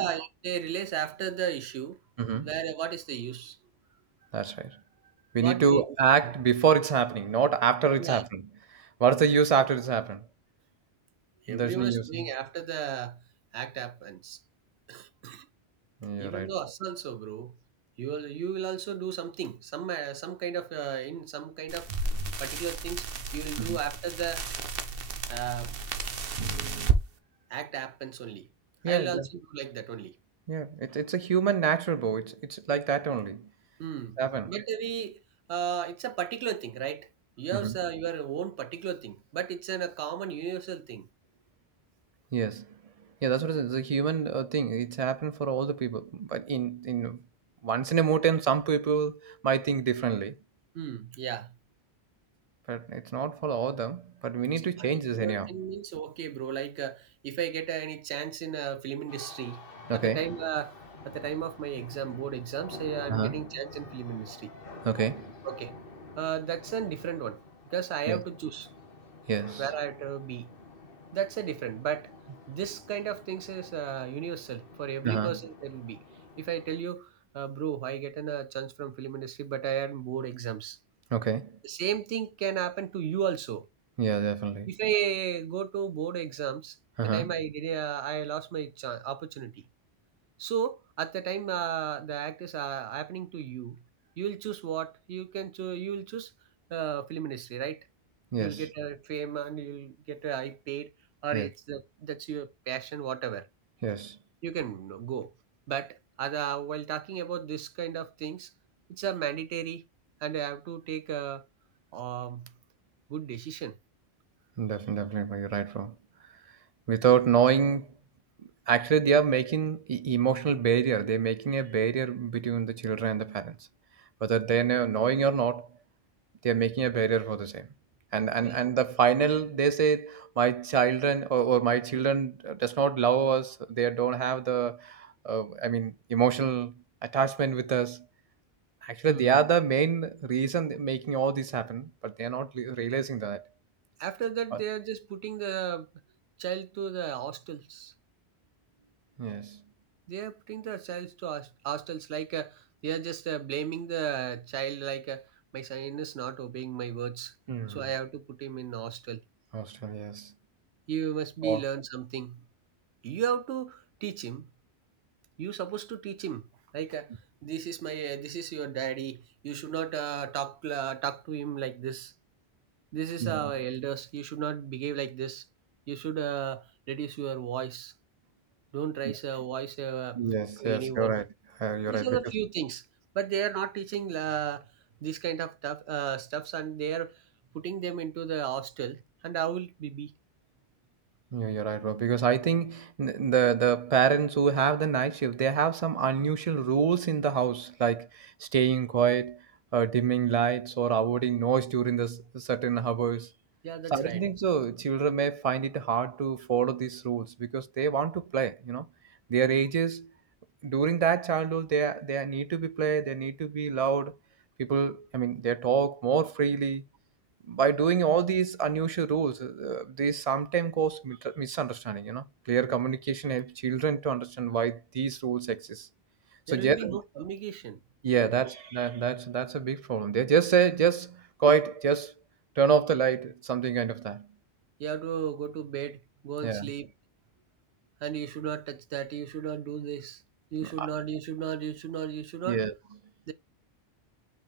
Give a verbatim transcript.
Uh, if they release after the issue, Hmm. where what is the use? That's right. We need What to we act before it's happening, not after it's yeah, happening. What's the use after it's happened? There's no everyone is use. doing after the act happens. You're Even right. though us also, bro, you will you will also do something, some uh, some kind of uh, in some kind of particular things you will do after the uh, act happens only. I Yeah, will yeah, also do like that only. yeah. It's it's a human natural, bro. It's it's like that only. Hmm. It's happened. But we, uh, it's a particular thing, right? You have Hmm. uh, your own particular thing, but it's an, a common universal thing. Yes. Yeah, that's what it is. It's a human uh, thing. It's happened for all the people. But in in once in a more time, some people might think differently. Hmm. Yeah. But it's not for all of them. But we It's need a to change this particular anyhow. thing means okay, bro. Like uh, if I get uh, any chance in uh, film industry, at the Okay. time, uh, at the time of my exam, board exams, I, I'm Uh-huh. getting chance in film industry. Okay. Okay, uh, that's a different one because I have Yes. to choose where Yes. I have to be. That's a different. But this kind of things is uh, universal for every Uh-huh. person. There will be. If I tell you, uh, bro, I get a chance from film industry, but I had board exams. Okay. The same thing can happen to you also. Yeah, definitely. If I go to board exams, the Uh-huh. time I did, uh, I lost my ch- opportunity. So at the time uh, the act is uh, happening to you, you will choose what you can choose. You will choose uh, film industry, right? You will get Yes. a fame and you will get a high paid, or Yes. it's the, that's your passion, whatever. Yes. You can go. But other, while talking about this kind of things, it's a mandatory, and I have to take a um, good decision. Definitely, definitely. You're right, bro. Without knowing, actually, they are making e- emotional barrier. They're making a barrier between the children and the parents. Whether they know knowing or not, they're making a barrier for the same. And and Yeah. and the final, they say, my children or, or my children does not love us. They don't have the, uh, I mean, emotional attachment with us. Actually, they are Hmm. the main reason making all this happen, but they are not re- realizing that. After that, But they are just putting the child to the hostels. yes, They are putting the child to hos- hostels. Like uh, they are just uh, blaming the child. Like uh, my son is not obeying my words, so I mm. have to put him in hostel. Australia, yes. You must be Or learn something. You have to teach him. You supposed to teach him. Like uh, this is my uh, this is your daddy. You should not uh, talk uh, talk to him like this. This is our mm. elders. You should not behave like this. You should uh, reduce your voice. Don't raise a voice uh, Yes, to yes, you're anyone. right. Uh, you're These right are the because few things, but they are not teaching uh, this kind of stuff, uh, stuffs, and they are putting them into the hostel. And how will it be? yeah, you're right, bro. Because I think n- the the parents who have the night shift, they have some unusual rules in the house, like staying quiet, uh, dimming lights, or avoiding noise during the s- certain hours. Yeah, So I that's don't right. think so. Children may find it hard to follow these rules because they want to play. You know, their ages during that childhood, they they need to be play. They need to be loud. People, I mean, they talk more freely by doing all these unusual rules. Uh, they sometimes cause mit- misunderstanding. You know, clear communication helps children to understand why these rules exist. So There will just, be no communication. yeah, that's that, that's that's a big problem. They just say just quiet, just turn off the light, something kind of that. You have to go to bed, go and Yeah. sleep, and you should not touch that. You should not do this. You should Uh, not. You should not. You should not. You should not. yeah.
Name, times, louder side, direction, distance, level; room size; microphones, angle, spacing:
voice 1, 0.0-2.0 2.3-3.6 5.4-5.8 6.2-6.3 8.0-8.2 11.5-13.2 13.5-14.4 14.9-15.5 16.2-17.6 18.0-21.9 22.4-23.1 23.3-24.5 25.3-25.8 27.5-28.5 28.9-29.2 29.5-30.1 33.8-34.2 34.5-35.2 35.5-37.1 37.4-41.1 50.7-51.5 54.5-54.9 55.1-59.6 59.9-60.7 61.0-64.5 65.4-65.8 66.2-67.4 67.7-68.7 69.6-70.5 71.1-72.1 72.5-76.0 76.4-80.8 81.6-83.7 84.7-86.8 87.0-89.6 90.4-93.8 94.2-96.3 96.7-97.8 98.4-100.9 101.2-103.5 104.4-105.3 105.7-108.5 108.9-109.8 110.2-111.4 111.9-112.5 113.1-113.8 128.4-128.6 139.1-139.4 144.0-145.9 146.4-147.9 150.1-155.3 155.5-157.3 157.7-159.2 160.9-162.4 163.0-164.5 165.4-166.5 166.7-167.1 167.4-172.1 172.9-175.4 175.9-177.9 178.7-180.2 180.6-181.2 181.9-182.8 183.1-184.7 185.0-187.2 187.5-190.1 203.6-204.2 226.5-227.8 228.0-228.4 234.8-236.9 238.0-240.2 240.5-242.6 243.3-243.4, right 10 dB, 85° right, 0.9 m, -34 dB
voice 2, 2.2-2.5 4.3-4.8 5.3-8.4 8.7-10.2 11.5-12.1 16.0-16.5 23.6-23.8 28.8-29.2 30.5-33.5 34.2-34.6 37.5-37.7 42.3-42.7 43.2-47.2 47.6-50.3 52.7-55.5 59.9-60.2 63.1-63.4 64.8-65.2 68.1-68.2 69.3-69.6 75.0-75.4 81.1-81.5 84.0-84.7 87.0-87.3 98.3-98.7 101.3-101.5 103.8-104.2 114.6-115.9 116.9-117.9 118.7-123.6 124.2-125.7 126.4-127.7 128.1-136.7 137.0-138.0 138.8-143.4 144.5-144.6 149.2-149.6 157.5-157.8 159.5-160.3 161.4-161.6 173.2-173.5 179.0-179.1 180.2-181.2 181.6-182.1 191.3-199.4 199.7-203.3 203.9-208.9 209.3-210.1 210.6-214.1 214.6-216.8 217.5-225.9 226.5-227.0 228.0-232.1 232.6-234.3 236.4-236.7 240.8-240.9 242.4-242.7, right 7 dB, 45° right, 0.5 m, -27 dB
sound 1, 21.7-27.0, right 4 dB, 65° right, 1.0 m, -32 dB
sound 2, 59.1-76.8, left 3 dB, 60° left, 1.6 m, -48 dB
5.9 x 4.5 x 3.5 m
omnidirectional pair, 1.1 m